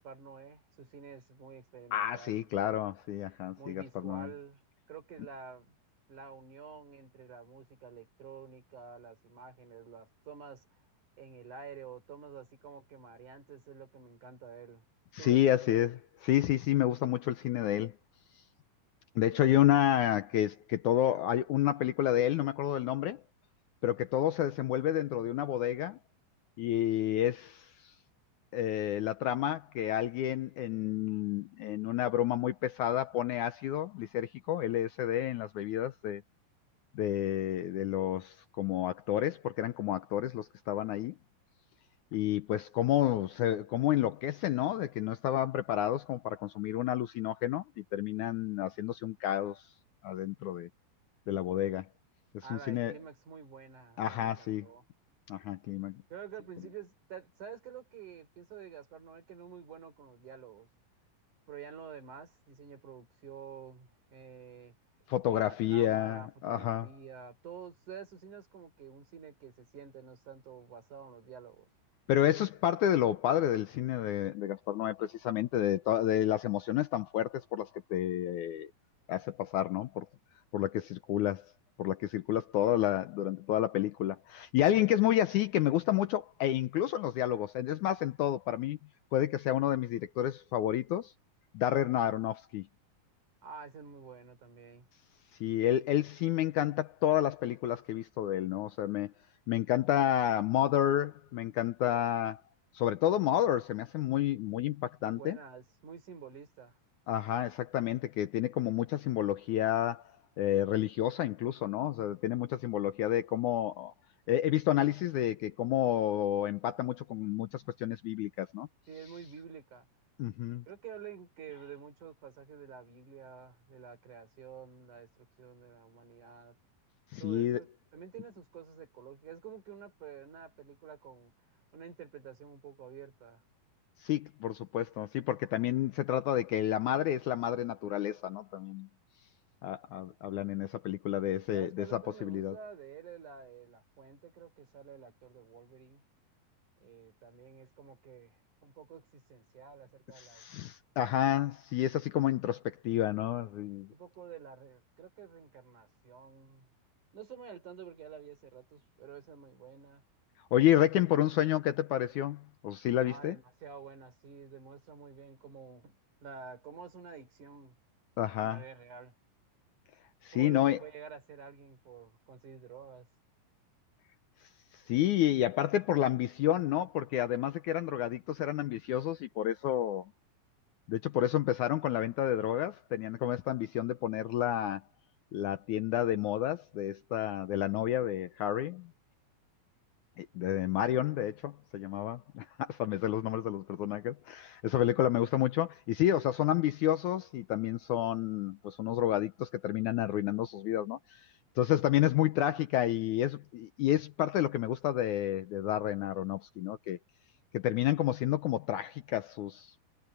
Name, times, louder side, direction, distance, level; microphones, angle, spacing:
voice 1, 0.0-2.5 3.6-4.6 4.9-5.8 6.1-10.6 11.2-14.8 15.2-15.6 52.4-54.9 56.1-60.7 61.5-64.8 65.3-71.7 93.4-94.9 105.0-106.8 118.9-119.9 120.7-126.6 127.2-127.7 127.9-131.3 131.7-133.4 137.8-137.9 141.5-146.0 146.8-150.5 153.9-156.7 157.1-160.0 163.0-166.0 166.2-167.7 168.4-169.1 170.3-173.1, right 7 dB, 60° right, 5.3 m, -49 dB
voice 2, 1.9-4.3 15.1-15.9 16.2-17.9 19.2-23.2 23.8-26.0 26.6-27.9 28.5-36.2 37.0-41.2 42.1-49.6 50.0-50.7 51.3-51.9 52.3-52.9 54.0-54.7 55.3-56.0 65.1-66.9 72.1-78.7 79.1-80.1 80.5-81.5 81.8-88.8 89.1-91.1 91.5-92.7 95.4-99.1 99.5-102.4 102.7-105.4 107.1-110.0 110.4-113.9 114.3-118.7 120.2-120.6 127.1-127.6 134.0-138.9 139.6-142.6 150.2-153.9 160.5-163.4 168.2-168.6 170.2-170.8 174.9-180.1 180.9-184.8 185.3-188.9 190.2-201.0 201.6-207.0 207.5-209.7, left 12 dB, 70° left, 2.0 m, -30 dB
omnidirectional pair, 4.1 m